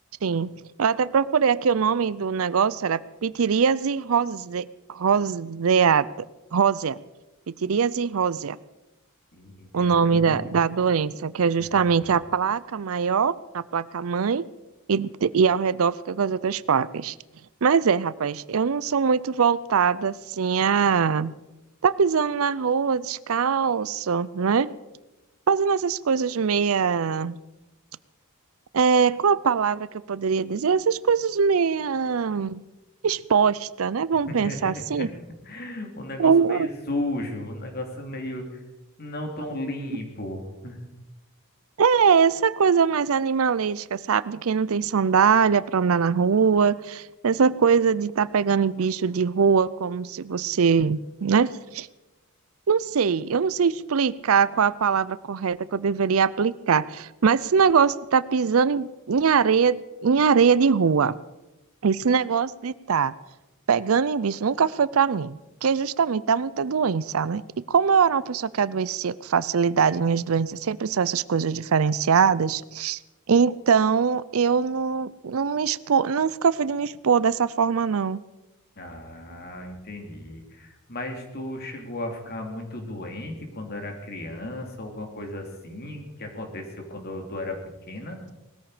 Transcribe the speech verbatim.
Sim. Eu até procurei aqui o nome do negócio, era pitiríase rose... roseada. Rósea. Pitiríase rósea. O nome da, da doença, que é justamente a placa maior, a placa mãe, e, e ao redor fica com as outras placas. Mas é, rapaz, eu não sou muito voltada assim a tá pisando na rua descalço, né? Fazendo essas coisas meia. É, qual a palavra que eu poderia dizer? Essas coisas meia exposta, né? Vamos pensar assim. Um negócio meio sujo, um negócio meio não tão limpo. É essa coisa mais animalesca, sabe? De quem não tem sandália para andar na rua, essa coisa de estar pegando em bicho de rua como se você, né? Não sei, eu não sei explicar qual a palavra correta que eu deveria aplicar, mas esse negócio de estar pisando em em areia, em areia de rua, esse negócio de estar pegando em bicho nunca foi para mim, porque justamente dá muita doença, né? E como eu era uma pessoa que adoecia com facilidade, minhas doenças sempre são essas coisas diferenciadas, então eu não, não me expor, nunca fui de me expor dessa forma, não. Ah, entendi. Mas tu chegou a ficar muito doente quando era criança, alguma coisa assim, que aconteceu quando tu era pequena?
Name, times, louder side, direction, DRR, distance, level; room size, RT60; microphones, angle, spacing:
voice 1, 0.2-0.5 0.8-6.1 6.5-7.0 7.6-8.6 9.7-14.4 14.9-17.1 17.6-21.3 21.8-24.7 25.5-27.4 28.7-32.6 33.0-35.1 36.2-36.7 41.8-51.9 52.7-61.1 61.8-63.1 63.7-67.4 67.7-73.0 73.3-78.2, right 6 dB, 70° right, 19 dB, 0.5 m, -22 dB
voice 2, 9.3-10.5 11.6-11.7 12.0-12.1 34.3-35.1 35.4-38.6 39.0-40.8 78.8-87.6 87.9-88.2, left 1 dB, 45° left, 3 dB, 2.9 m, -35 dB
19.5 x 14.0 x 5.0 m, 1.0 s
head